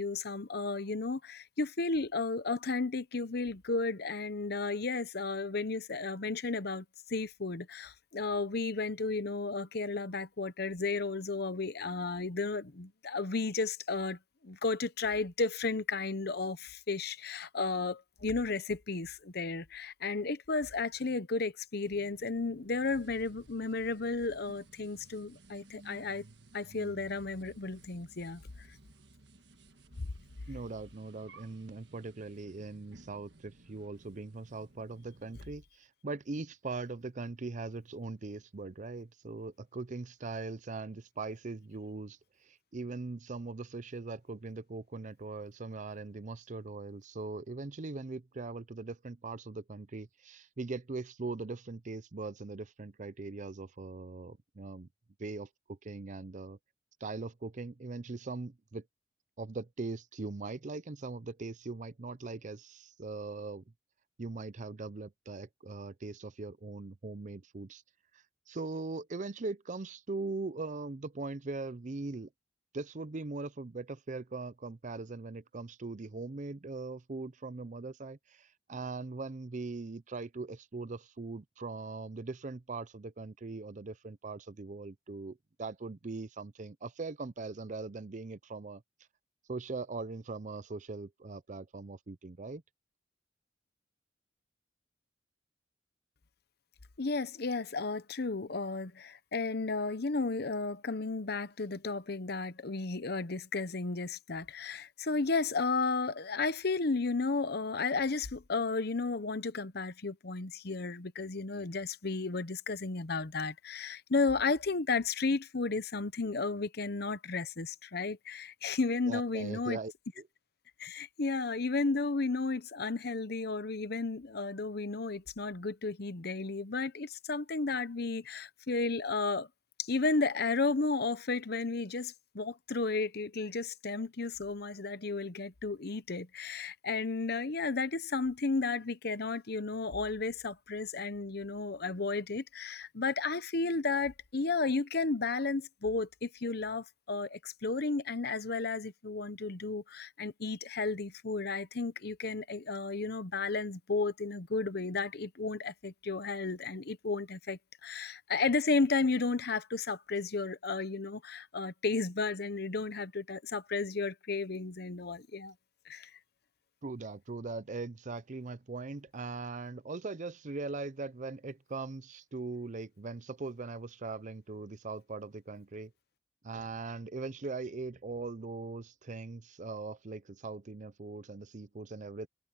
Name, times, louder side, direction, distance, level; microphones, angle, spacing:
voice 1, 0.0-6.8 7.1-14.2 14.4-26.2 26.5-28.4 97.0-119.8 120.8-129.5 129.8-165.5 165.9-166.1, left 3 dB, 60° left, 0.9 m, -33 dB
sound 1, 21.9-35.5, right 2 dB, 70° right, 1.6 m, -58 dB
voice 2, 30.5-54.9 55.2-56.6 57.0-58.8 59.4-63.6 64.2-67.8 68.1-72.3 72.7-88.8 89.5-92.6 119.1-119.9 166.8-175.9 176.4-182.3, right 3 dB, 45° right, 0.6 m, -40 dB
head